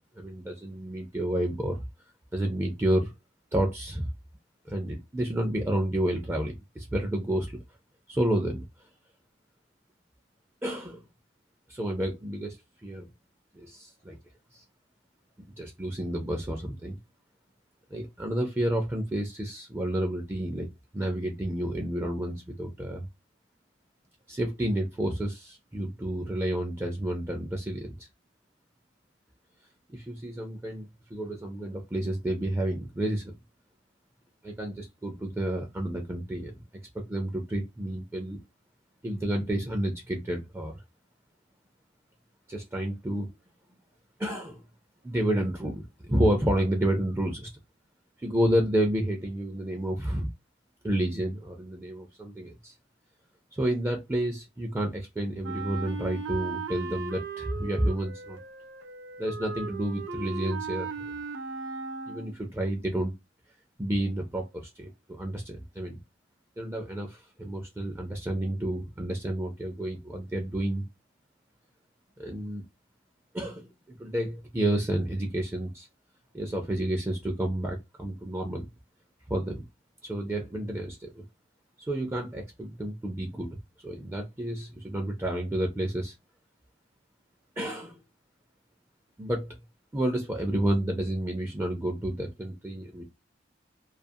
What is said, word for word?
I mean, doesn't meet your vibe or doesn't meet your thoughts, and it, they should not be around you while traveling. It's better to go sl- solo then. So my big, biggest fear is like just losing the bus or something. Like another fear often faced is vulnerability, like navigating new environments without a safety net forces you to rely on judgment and resilience. If you see some kind, if you go to some kind of places, they'll be having racism. I can't just go to the another country and expect them to treat me well if the country is uneducated or just trying to divide and rule, who are following the divide and rule system. If you go there, they will be hating you in the name of religion or in the name of something else. So in that place, you can't explain everyone and try to tell them that we are humans. Not there's nothing to do with religions here. Even if you try, they don't be in a proper state to understand. I mean, they don't have enough emotional understanding to understand what they're going, what they're doing, and it will take years and educations, years of educations to come back, come to normal for them. So they are mentally unstable. So you can't expect them to be good. So in that case, you should not be traveling to that places. But world is for everyone. That doesn't mean we should not go to that country. I mean,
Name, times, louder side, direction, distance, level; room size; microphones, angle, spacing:
voice 1, 0.2-1.8 2.3-3.1 3.5-4.1 4.7-7.6 8.1-8.6 10.6-11.1 11.7-12.6 12.8-13.1 13.5-14.2 14.5-14.6 15.4-17.0 17.9-20.7 20.9-23.1 24.3-27.9 29.9-30.9 31.1-33.3 34.4-36.5 36.9-38.4 39.0-40.7 42.5-43.3 44.2-44.6 45.0-47.5 48.2-50.3 50.8-52.7 53.5-58.4 59.2-61.2 62.1-63.1 63.8-66.0 66.6-70.8 72.2-72.6 73.3-75.9 76.3-78.7 79.3-79.6 80.0-81.2 81.9-83.5 83.8-86.1 87.6-88.0 89.2-89.6 89.9-93.0, right 1 dB, 15° right, 0.4 m, -30 dB
Wind instrument woodwind instrument, 55.4-62.4, right 4 dB, 70° right, 0.5 m, -37 dB
2.4 x 2.3 x 2.6 m
head